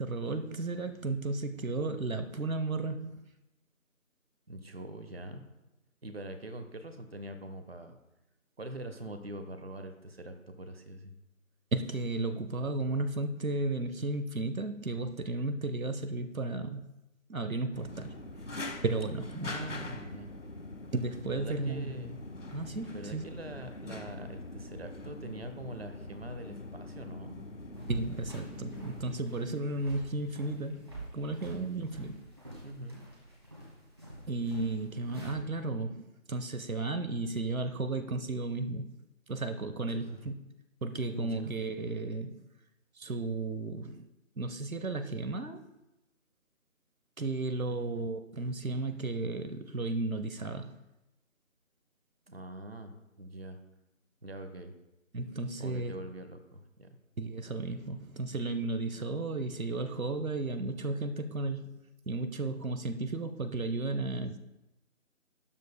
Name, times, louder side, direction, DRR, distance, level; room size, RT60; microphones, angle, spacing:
voice 1, 0.0-3.2 11.7-16.8 17.3-18.1 18.8-19.5 20.9-22.1 22.5-23.2 27.9-32.2 34.3-38.9 39.3-40.3 40.8-42.4 42.9-44.1 44.4-45.6 47.2-50.8 55.1-56.0 57.2-61.7 62.1-64.4, right 2 dB, 85° right, 8 dB, 0.8 m, -34 dB
voice 2, 4.5-5.4 6.0-8.0 8.6-11.1 19.4-20.3 21.3-22.2 22.9-27.3 31.6-31.8 32.6-33.0 39.9-40.2 41.1-41.5 47.7-48.1 52.3-53.6 54.2-54.7 55.6-56.9, right 1 dB, 50° right, 8 dB, 0.8 m, -43 dB
sound 1, 17.7-29.2, left 2 dB, 65° left, 1.0 m, -43 dB
sound 2, 27.7-35.3, right 1 dB, 20° right, 1.3 m, -46 dB
12.0 x 7.4 x 2.2 m, 0.95 s
figure-of-eight pair, 165°, 40 cm